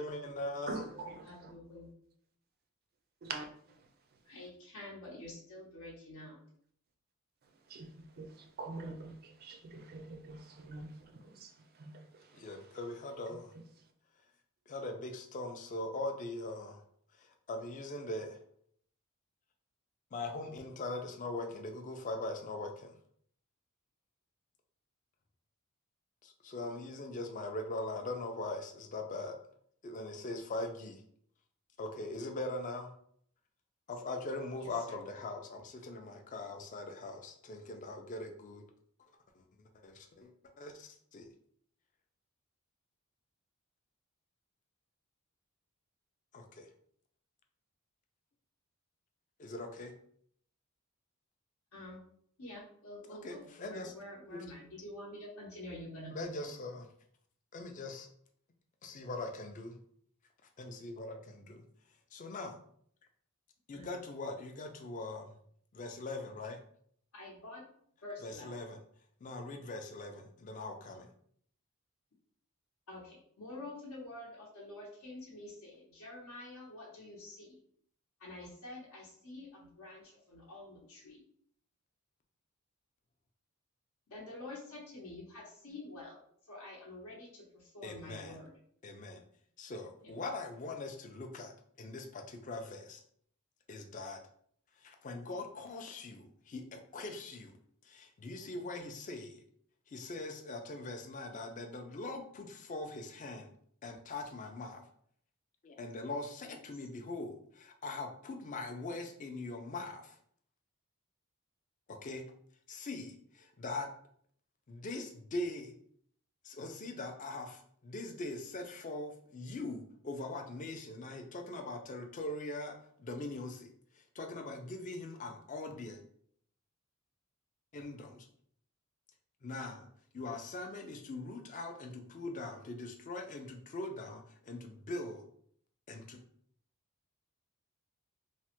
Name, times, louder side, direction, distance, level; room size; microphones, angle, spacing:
voice 1, 0.0-0.9 12.3-13.5 14.7-16.8 17.1-18.4 20.1-22.9 26.2-29.3 29.8-31.0 31.8-32.9 33.9-38.6 39.0-41.3 46.3-46.7 49.4-49.9 53.1-53.9 54.3-54.5 56.1-56.9 57.5-58.1 58.8-59.8 60.6-61.6 62.1-62.6 63.7-65.4 65.7-66.6 68.2-68.8 69.2-71.1 87.8-88.4 88.8-89.2 89.6-93.0 93.7-94.2 94.8-97.6 97.8-99.4 99.9-103.5 103.8-104.8 105.6-110.2 111.9-112.3 112.7-113.9 114.7-115.7 116.4-123.7 123.9-126.0 127.7-128.3 129.4-129.8 130.1-135.2 135.9-136.2, left 2 dB, 35° left, 0.4 m, -41 dB
voice 2, 0.7-1.5 3.2-4.2 7.4-12.7 13.5-13.6, right 3 dB, 45° right, 0.4 m, -46 dB
voice 3, 1.2-1.9 4.2-6.4 34.6-35.0 51.7-52.0 52.4-56.5 63.7-63.9 67.1-67.6 68.0-68.5 72.9-77.6 78.2-81.2 84.1-86.2 86.5-88.5 90.0-90.2 106.4-106.5, left 1 dB, 75° left, 0.7 m, -48 dB
3.2 x 2.1 x 2.9 m
head